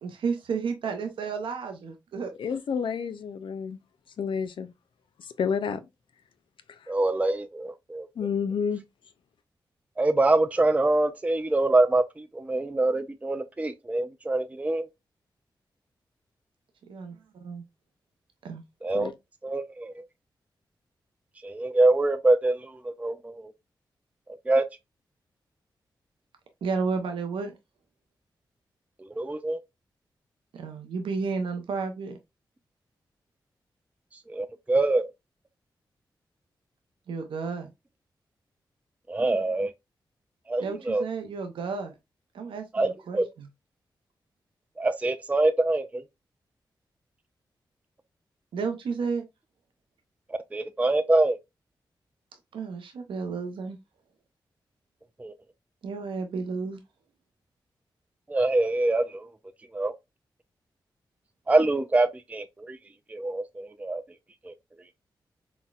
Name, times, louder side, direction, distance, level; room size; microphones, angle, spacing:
voice 1, 0.0-2.3 16.9-17.6 18.4-18.6 26.6-27.6 30.5-32.2 37.1-37.7 40.6-41.9 42.3-43.5 48.5-49.2 52.5-53.8 55.8-56.8, right 5 dB, 85° right, 0.5 m, -32 dB
voice 2, 2.4-3.8 4.2-4.7 5.4-5.8 8.2-8.8 18.9-19.1, left 6 dB, 75° left, 0.4 m, -29 dB
voice 3, 6.9-8.1 10.0-14.9 18.8-19.1 19.4-19.9 21.4-23.5 24.5-24.6 29.2-29.6 34.3-35.1 39.1-39.7 40.5-41.0 42.7-43.3 44.8-46.0 50.5-51.4 55.2-55.3 58.3-59.3 59.7-59.9 61.5-62.8 63.1-64.0 64.4-64.5, right 2 dB, 15° right, 0.4 m, -25 dB
4.0 x 2.1 x 2.3 m
cardioid pair, 45°, 9 cm